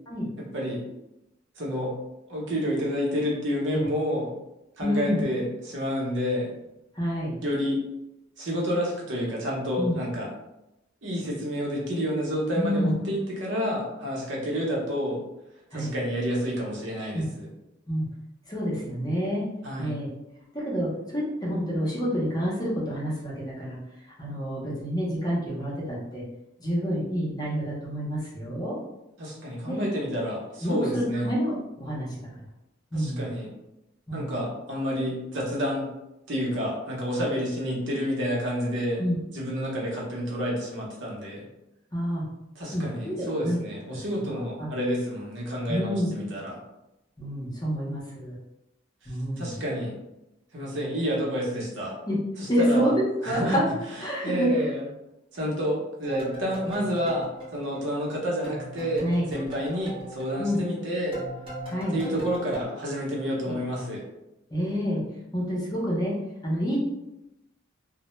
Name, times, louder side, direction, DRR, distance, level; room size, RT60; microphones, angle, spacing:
voice 1, 0.4-0.8 1.6-2.0 2.3-4.3 4.8-6.5 7.4-7.8 8.4-10.3 11.0-15.2 15.7-17.5 19.6-19.9 29.2-31.4 32.9-33.5 34.1-35.9 36.3-39.0 39.3-41.4 42.6-46.6 49.1-49.9 50.5-51.9 52.6-52.9 53.2-53.6 54.2-54.8 55.3-61.2 61.9-64.0, equal, 70° right, -3 dB, 0.7 m, -29 dB
voice 2, 4.8-5.2 6.9-7.3 9.8-9.9 12.6-12.9 15.7-15.9 17.1-17.3 17.9-18.0 18.5-19.4 19.8-20.1 20.5-23.8 24.2-26.2 26.6-28.8 29.7-29.8 30.6-32.1 32.9-33.2 34.1-34.3 39.0-39.1 41.9-42.3 42.7-43.1 43.4-43.6 44.2-44.7 45.7-46.1 47.2-48.3 49.1-49.5 52.1-52.2 52.5-53.7 54.0-54.5 59.0-59.2 60.4-60.6 61.7-62.0 63.4-63.6 64.5-65.0 65.3-66.2 66.4-66.8, equal, 20° left, -5 dB, 0.6 m, -28 dB
sound 1, 56.0-58.2 58.4-62.6, right 1 dB, 30° right, 0.7 m, -40 dB
2.1 x 2.0 x 3.0 m, 0.91 s
head